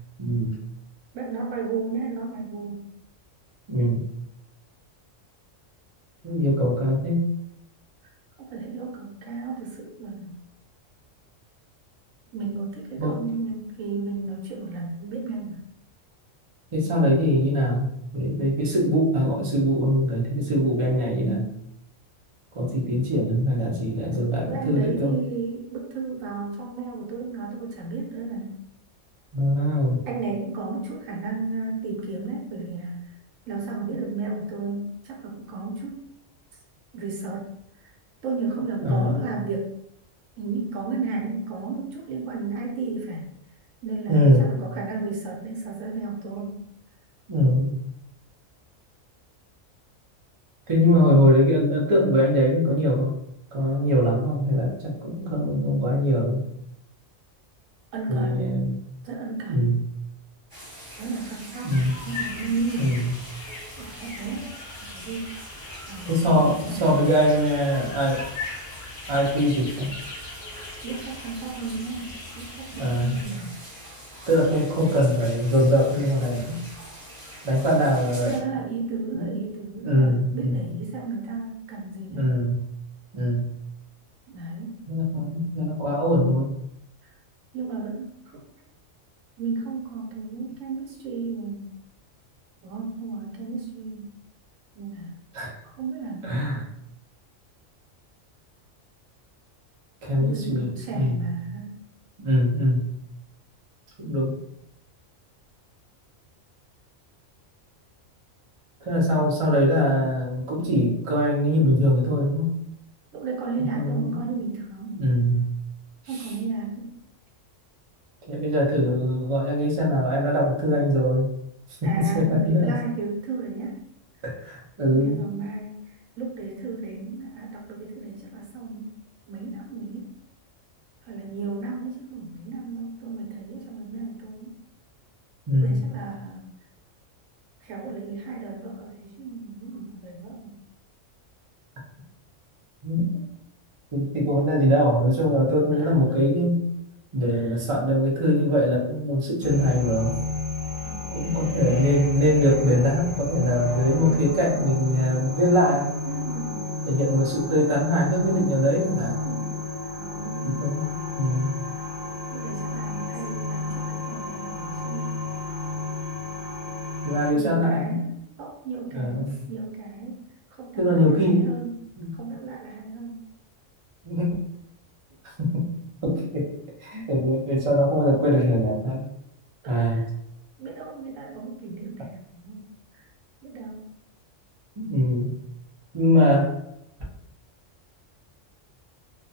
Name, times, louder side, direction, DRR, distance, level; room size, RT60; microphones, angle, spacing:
voice 1, 0.2-0.6 3.7-4.0 6.2-7.3 13.0-13.2 16.7-17.9 18.1-21.5 22.5-25.1 29.3-30.0 38.8-39.2 44.1-44.4 47.3-47.7 50.7-53.1 53.5-56.4 58.1-58.8 59.5-59.8 61.6-61.9 62.8-63.1 66.1-68.3 69.1-69.9 72.7-73.2 74.3-76.6 77.4-78.4 79.1-79.3 79.8-80.6 82.1-82.6 83.1-83.5 84.9-86.6 95.3-95.6 96.2-96.6 100.0-101.2 102.2-102.9 104.0-104.4 108.9-112.5 113.7-114.2 114.9-115.5 118.3-121.3 121.8-122.7 124.2-125.2 135.5-135.9 142.8-143.1 143.9-146.6 147.1-150.1 151.1-156.0 156.9-159.2 160.4-161.5 167.0-168.0 168.9-169.3 170.8-171.5 172.0-172.1 174.0-174.3 175.2-175.7 176.0-176.5 176.8-179.1 179.7-180.1 184.8-185.4 185.9-186.5, equal, 40° right, -3 dB, 0.5 m, -22 dB
voice 2, 1.1-2.9 8.4-10.3 12.3-15.6 24.1-28.6 30.1-33.0 33.5-36.0 36.9-37.9 38.2-39.8 40.4-43.3 43.8-46.6 57.9-58.5 59.0-59.7 61.0-63.2 63.8-64.5 64.8-65.4 65.9-66.9 70.8-73.6 78.1-82.3 84.3-84.8 87.5-88.4 89.4-91.7 92.6-94.1 94.7-95.2 95.8-96.5 100.2-101.8 113.1-115.1 116.1-116.9 121.8-123.8 124.9-125.8 126.2-129.0 129.3-130.1 131.1-134.6 135.5-136.5 137.6-140.6 145.7-146.2 147.3-147.5 150.8-151.6 154.0-154.7 156.1-156.9 159.2-159.6 160.0-160.7 162.3-165.2 167.4-170.2 170.5-173.3 176.1-176.3 179.7-180.1 180.6-182.7 182.9-183.0 183.4-183.8, right 4 dB, 85° right, 0 dB, 1.0 m, -33 dB
sound 1, 60.5-78.4, equal, 20° right, 0.9 m, -44 dB
sound 2, 61.7-73.2, left 3 dB, 55° left, 0.6 m, -40 dB
sound 3, 149.4-167.3, left 3 dB, 90° left, 1.0 m, -32 dB
2.3 x 2.3 x 2.6 m, 0.78 s
omnidirectional pair, 1.3 m